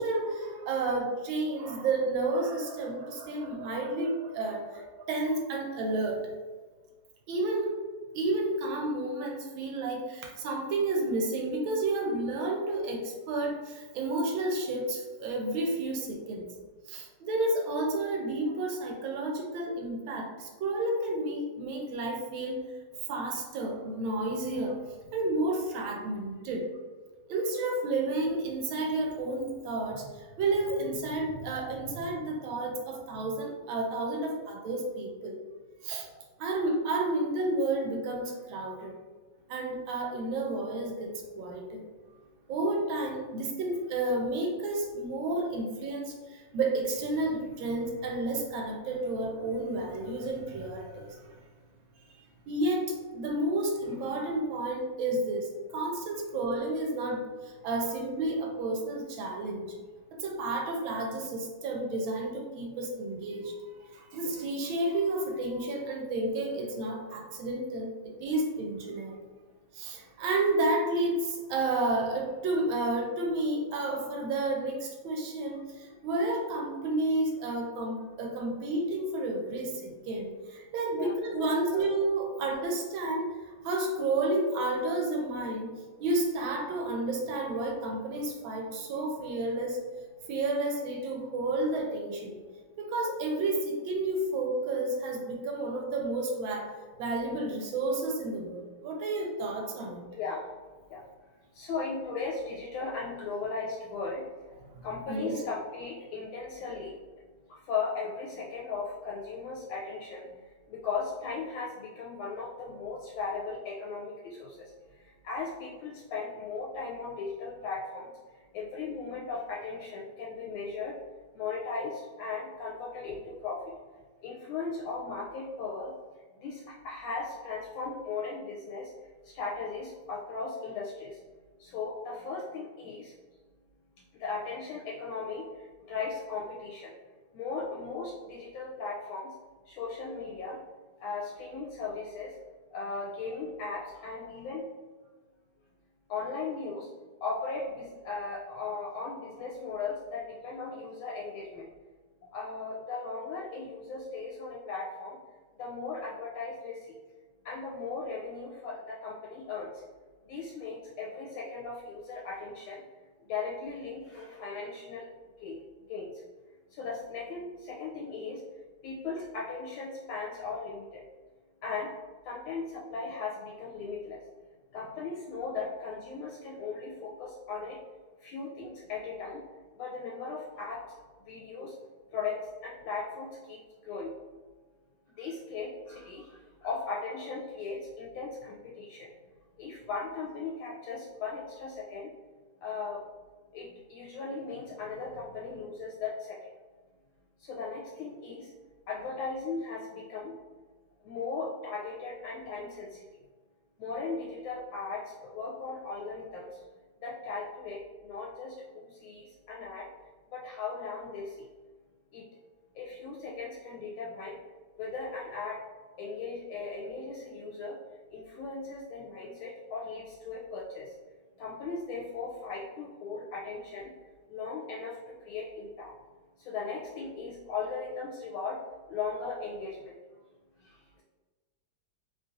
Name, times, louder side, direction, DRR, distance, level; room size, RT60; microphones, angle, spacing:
voice 1, 0.0-6.2 7.3-7.7 8.1-16.5 16.9-22.6 23.1-24.8 25.1-26.7 27.3-35.4 35.8-36.1 36.4-39.0 39.5-41.8 42.5-51.4 52.5-59.7 60.2-69.2 69.7-85.7 86.0-89.8 90.3-92.4 92.8-96.7 97.0-100.1 104.7-105.4, right 2 dB, 85° right, 1 dB, 1.4 m, -31 dB
voice 2, 80.9-81.9 100.1-100.5 100.9-101.1 101.5-104.3 104.8-107.0 107.5-121.0 121.3-123.7 124.2-125.9 126.4-128.9 129.2-131.2 131.6-133.1 134.0-136.9 137.3-139.3 139.7-140.6 141.0-142.4 142.7-144.7 146.1-146.9 147.2-151.7 152.3-155.2 155.6-156.9 157.4-159.8 160.2-162.8 163.3-165.1 165.4-165.6 165.9-166.2 166.7-168.4 168.8-171.0 171.6-172.0 172.2-174.2 174.7-177.8 178.2-179.4 179.7-181.0 181.3-181.8 182.1-184.2 185.1-189.1 189.6-192.1 192.6-193.0 193.5-196.5 197.4-198.5 198.9-200.4 201.0-203.1 203.8-206.6 207.0-209.9 210.3-211.5 212.1-212.3 212.7-214.4 214.8-215.6 216.0-217.8 218.1-220.9 221.4-223.9 224.3-225.9 226.4-228.6 228.9-230.0 230.6-231.0, left 4 dB, 80° left, -4 dB, 1.3 m, -37 dB
3.3 x 2.4 x 2.6 m, 1.3 s
omnidirectional pair, 2.2 m